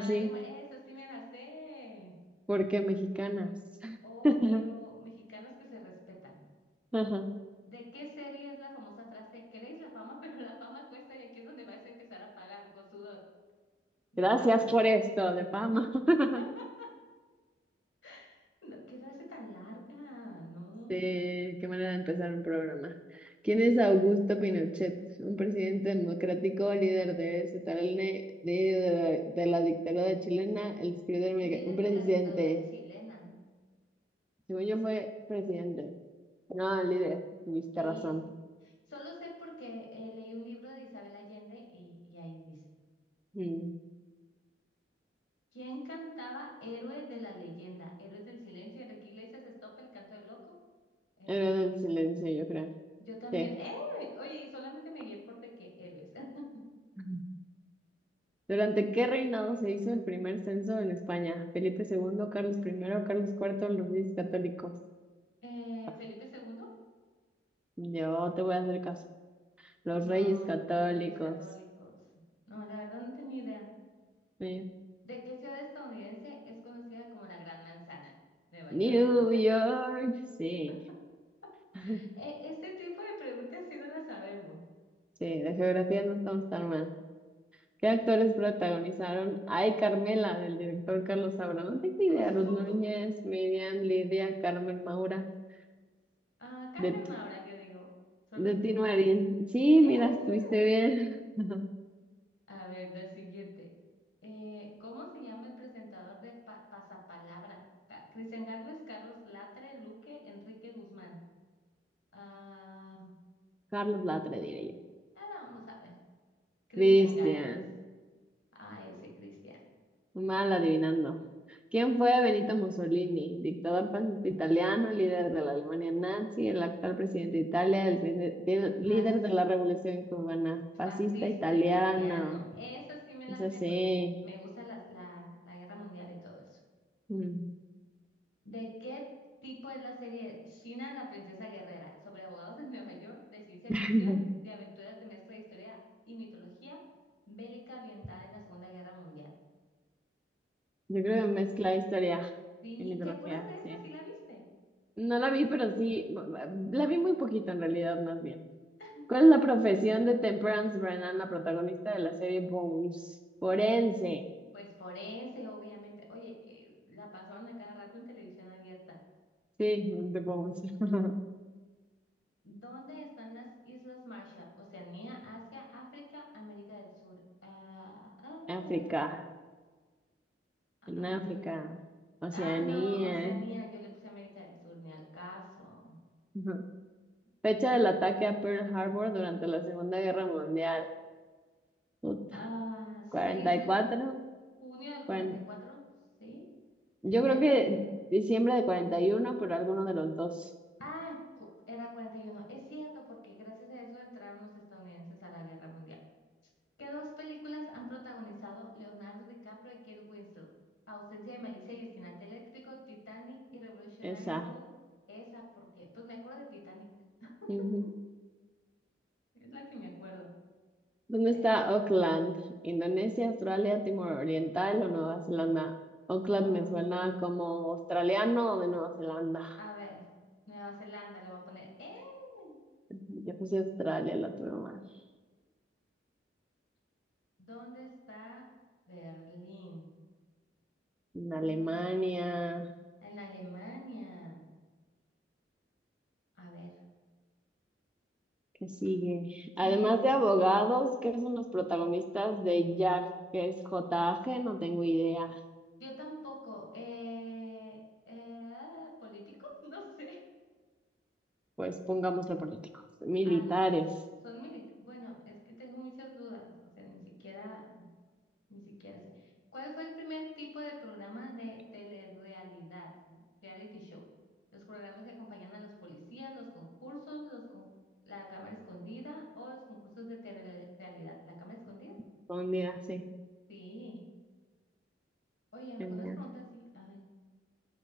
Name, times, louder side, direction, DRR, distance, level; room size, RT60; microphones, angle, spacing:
voice 1, 0.0-2.2 4.0-6.4 7.7-13.2 14.1-14.8 16.3-16.9 18.0-21.1 31.4-33.4 37.7-38.3 38.6-42.6 45.5-50.5 51.2-51.7 53.0-56.4 65.4-66.7 70.0-73.7 75.0-78.2 78.5-79.4 80.7-80.8 81.8-84.6 92.1-92.8 96.4-97.9 98.3-98.7 99.8-100.7 102.5-103.7 104.2-111.2 112.1-113.1 115.1-115.9 116.7-117.6 118.6-119.6 128.8-129.0 130.8-136.6 138.4-139.1 139.4-145.8 146.0-146.8 147.3-149.4 151.2-151.6 152.6-154.4 158.8-159.2 164.5-169.0 172.4-178.9 181.0-181.6 182.3-186.0 192.3-193.8 194.6-195.8 196.2-196.4 197.2-197.6 200.8-206.0 206.8-210.5 210.9-214.7 215.1-216.9 217.2-217.5 219.4-220.3 221.3-221.6 226.4-227.3 229.6-230.0 230.5-232.6 237.4-238.5 238.9-239.9 241.4-241.9 243.0-244.5 246.4-246.7 249.6-250.1 255.8-257.8 258.0-260.2 263.2-263.7 264.2-267.9 268.5-274.1 274.5-277.7 278.1-281.9 283.5-284.0 285.5-287.0, left 1 dB, 75° left, 0 dB, 1.7 m, -45 dB
voice 2, 2.5-3.5 3.8-4.0 4.2-4.6 6.9-7.3 14.2-16.4 20.9-22.9 23.2-32.6 34.5-36.0 36.5-37.2 37.5-38.2 43.3-43.7 51.3-52.7 53.3-53.5 57.0-57.2 58.5-64.7 67.8-69.0 69.9-71.4 74.4-74.7 78.7-80.1 80.4-80.7 81.8-82.0 85.2-86.9 87.8-95.3 96.8-96.9 98.4-101.6 113.7-114.8 116.8-117.7 120.1-121.2 121.5-132.4 133.3-134.2 137.1-137.5 143.7-144.2 150.9-152.3 152.8-153.8 155.0-158.4 159.1-163.0 163.4-164.3 169.6-171.2 178.5-179.2 180.9-181.8 182.2-183.4 186.3-186.6 187.4-190.9 192.0-192.2 193.1-194.2 195.1-195.4 197.0-197.8 198.1-200.5 214.0-214.5 217.5-217.8 221.1-222.3 222.6-225.7 226.1-229.6 232.9-234.8 241.1-242.7 248.6-253.1 253.3-255.4 261.6-263.9 282.3-283.0 285.8-286.2, right 1 dB, 5° right, 5 dB, 0.4 m, -30 dB
13.5 x 6.2 x 2.4 m, 1.3 s
head